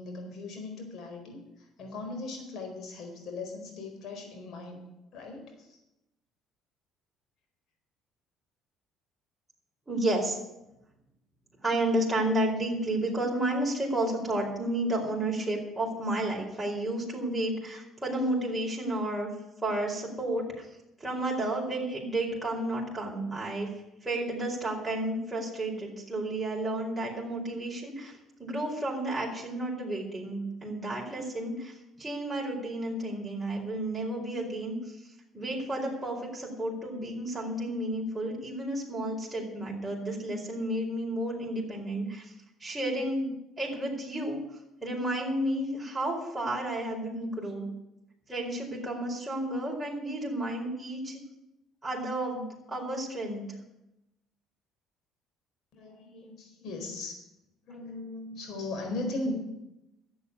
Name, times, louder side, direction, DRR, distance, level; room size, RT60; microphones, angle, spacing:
voice 1, 0.0-4.8 5.1-5.8 55.7-57.2 57.6-59.3, left 2 dB, 60° left, 4 dB, 4.6 m, -38 dB
voice 2, 9.9-10.4 11.6-19.3 19.6-20.7 21.0-23.7 24.0-28.1 28.4-34.7 35.3-42.3 42.6-44.4 44.8-47.7 48.3-51.2 51.8-53.4, right 1 dB, 10° right, -4 dB, 4.8 m, -31 dB
12.5 x 7.9 x 9.8 m, 0.92 s
supercardioid pair, 70°, 0 cm